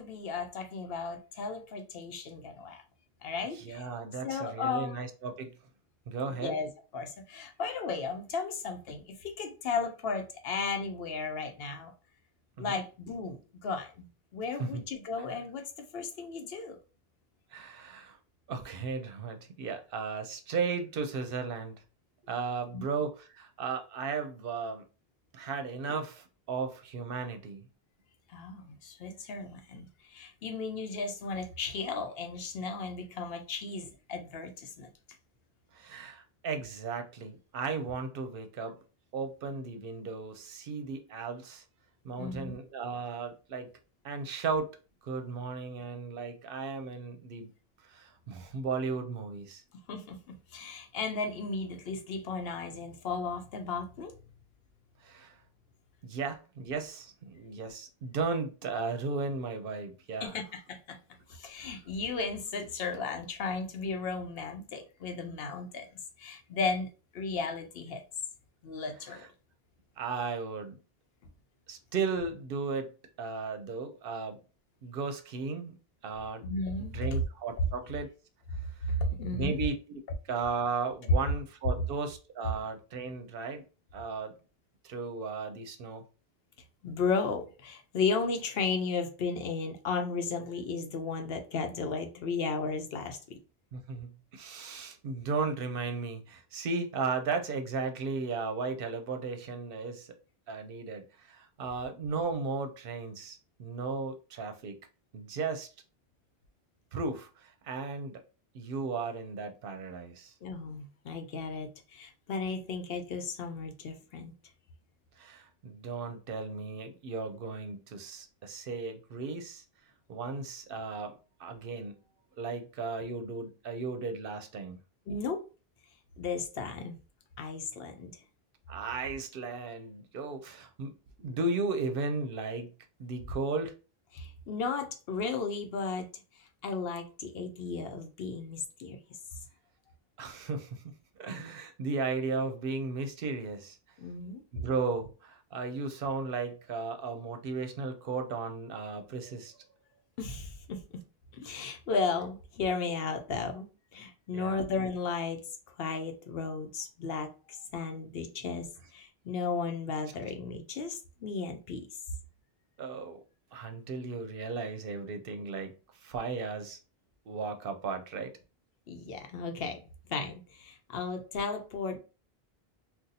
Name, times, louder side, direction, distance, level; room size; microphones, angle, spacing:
voice 1, 0.0-2.8 3.2-3.9 4.2-5.0 6.3-11.9 12.6-15.6 15.9-16.8 22.7-22.8 28.3-34.9 42.2-42.6 49.9-54.1 60.2-61.0 61.3-65.9 66.2-66.9 67.1-68.0 68.6-69.3 76.4-76.9 78.9-79.6 86.8-93.2 110.4-114.3 125.1-125.4 126.2-127.0 127.4-128.1 134.1-136.1 136.6-139.0 144.0-144.4 150.2-150.8 151.4-155.4 155.8-158.7 158.9-161.9 168.9-169.8 170.1-172.0, left 4 dB, 75° left, 0.8 m, -35 dB
voice 2, 3.5-5.5 6.1-6.6 12.6-12.8 14.6-14.8 17.5-18.2 18.5-21.8 22.2-24.9 25.3-27.6 35.7-38.8 39.1-41.6 42.0-43.7 44.0-44.8 45.0-47.5 47.8-49.6 55.0-55.4 56.0-60.4 69.1-69.3 70.0-70.8 71.7-72.9 73.2-74.4 74.8-75.8 76.0-76.4 76.8-78.1 78.8-78.9 79.3-80.0 80.3-83.6 83.9-84.3 84.8-86.0 93.7-100.1 100.5-104.8 105.1-105.7 106.9-108.2 108.5-110.3 115.2-119.6 120.1-122.0 122.4-124.8 128.7-130.9 131.2-132.7 133.0-133.7 140.2-140.8 141.2-143.8 144.5-149.6 154.3-154.6 162.8-163.2 163.5-165.7 166.0-166.8 167.3-168.3, right 4 dB, 65° right, 0.7 m, -35 dB
2.6 x 2.3 x 3.8 m
omnidirectional pair, 1.0 m